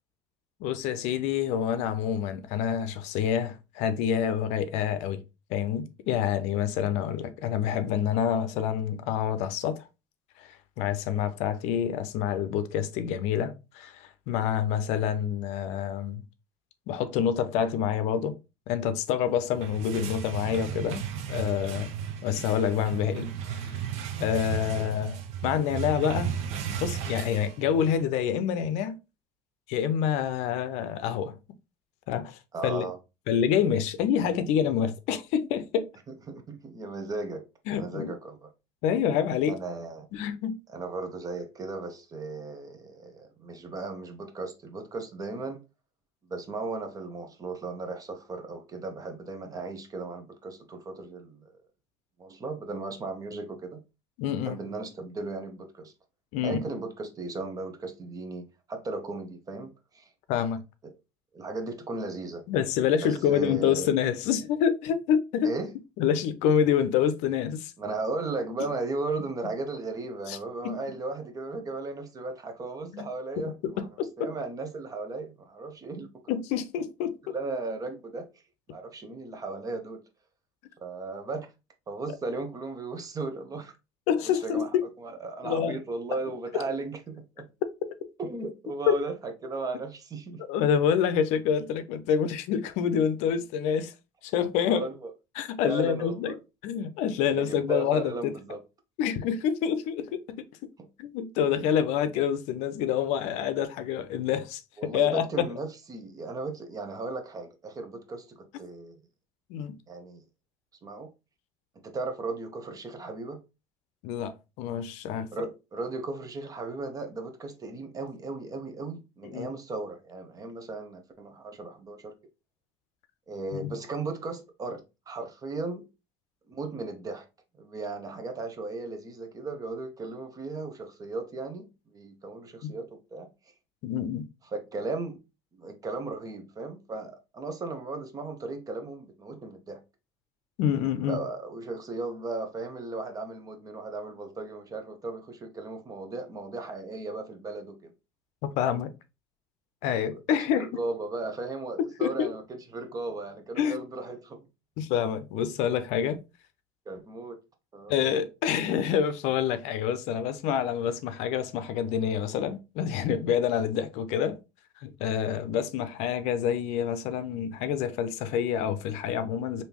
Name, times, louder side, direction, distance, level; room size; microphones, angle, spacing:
voice 1, 0.6-5.2 5.5-9.8 10.4-16.2 16.9-18.3 18.7-21.0 21.3-21.9 22.2-23.3 23.5-23.6 24.2-26.3 26.8-29.0 29.7-31.4 32.1-32.9 33.3-35.9 37.7-38.1 38.8-39.6 40.1-40.6 54.2-54.6 56.3-56.7 60.3-60.6 62.5-65.5 66.0-67.7 70.3-70.4 70.6-70.8 72.9-73.1 73.6-74.3 76.3-77.3 84.1-84.9 85.4-85.8 87.6-87.9 88.9-89.0 90.5-93.9 94.2-94.9 95.3-96.3 96.6-98.3 99.0-100.4 101.0-105.2 109.5-109.8 114.0-115.5 119.2-119.5 123.5-123.7 133.8-134.2 140.6-141.2 148.4-148.9 149.8-150.7 152.0-152.3 153.6-153.8 154.8-156.2 157.9-164.4 164.8-169.6, left 8 dB, 75° left, 0.5 m, -27 dB
sound 1, 19.4-28.0, right 8 dB, 70° right, 0.6 m, -35 dB
voice 2, 32.5-33.0 36.3-38.5 39.5-40.0 40.7-45.6 46.3-51.5 52.2-53.8 54.4-55.9 56.4-60.1 60.8-60.9 61.3-62.5 63.0-63.9 65.4-65.7 67.8-73.9 74.2-76.3 77.2-78.3 78.7-80.0 80.8-81.5 81.9-83.7 84.3-84.7 85.0-87.5 88.2-90.4 94.6-95.1 95.6-96.4 97.4-98.6 104.8-109.0 109.9-110.2 110.8-111.1 111.8-113.4 115.3-122.1 123.3-125.9 126.5-127.2 127.6-133.3 134.5-135.2 135.5-139.8 141.1-147.9 150.6-154.5 156.9-157.4 157.7-158.0, right 3 dB, 30° right, 0.8 m, -36 dB
3.4 x 2.7 x 2.9 m
supercardioid pair, 95°, 12 cm